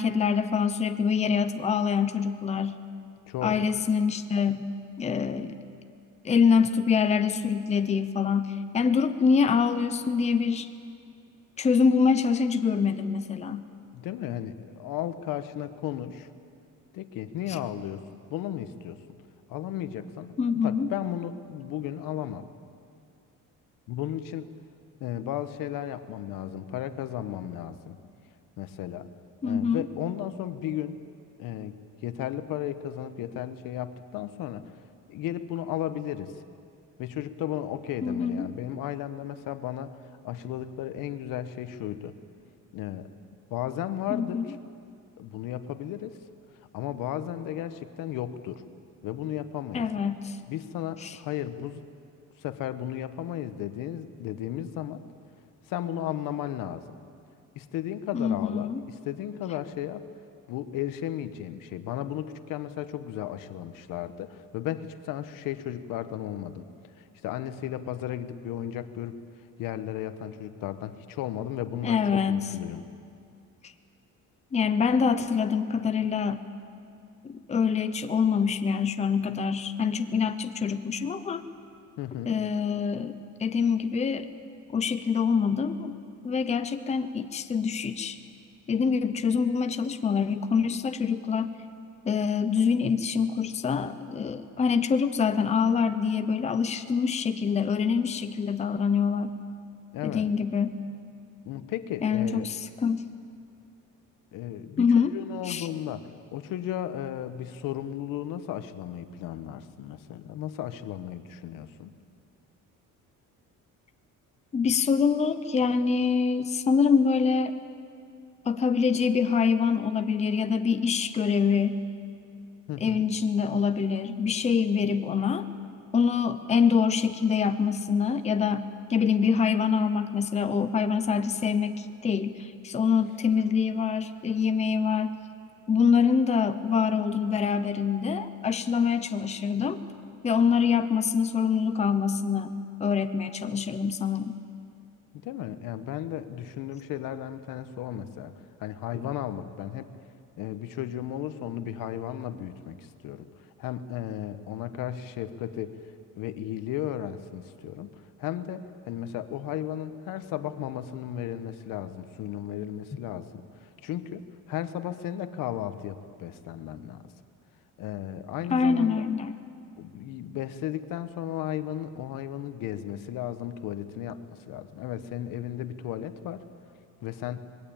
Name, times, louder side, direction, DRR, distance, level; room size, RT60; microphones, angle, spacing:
voice 1, 0.0-2.8 3.4-4.7 5.0-5.6 6.2-10.7 11.6-13.6 17.5-17.6 20.4-20.9 29.4-29.9 38.0-38.5 44.1-44.5 49.7-50.4 51.0-51.1 58.1-58.8 71.8-72.5 73.6-73.7 74.5-76.4 77.2-81.4 82.3-84.3 84.7-85.9 86.2-88.2 88.7-91.6 92.0-99.3 100.0-100.8 102.0-103.1 104.8-105.1 105.5-105.7 114.5-117.5 118.5-121.8 122.8-125.5 125.9-135.1 135.7-139.8 140.2-142.5 142.8-144.4 168.5-169.3, left 6 dB, 20° left, 9 dB, 0.7 m, -25 dB
voice 2, 3.3-3.6 13.9-16.3 16.9-18.0 18.3-19.0 19.5-22.4 23.9-24.5 25.0-28.0 28.6-29.1 29.4-31.0 31.4-34.7 35.1-36.3 37.0-40.0 40.2-42.1 42.7-43.1 43.5-44.6 45.2-46.2 46.7-48.6 49.0-49.8 50.5-51.8 52.4-55.0 55.7-56.8 57.5-60.0 60.5-66.7 67.0-69.2 69.6-72.8 82.0-82.4 99.9-100.3 101.4-102.5 104.3-111.9 122.7-123.0 145.2-148.3 148.6-149.9 150.4-153.2 153.6-155.8 156.2-157.9 158.2-167.0 167.8-169.1 169.8-176.4 177.0-177.4, left 11 dB, 80° left, 11 dB, 1.3 m, -34 dB
25.5 x 20.5 x 8.8 m, 2.4 s
cardioid pair, 165°, 33 cm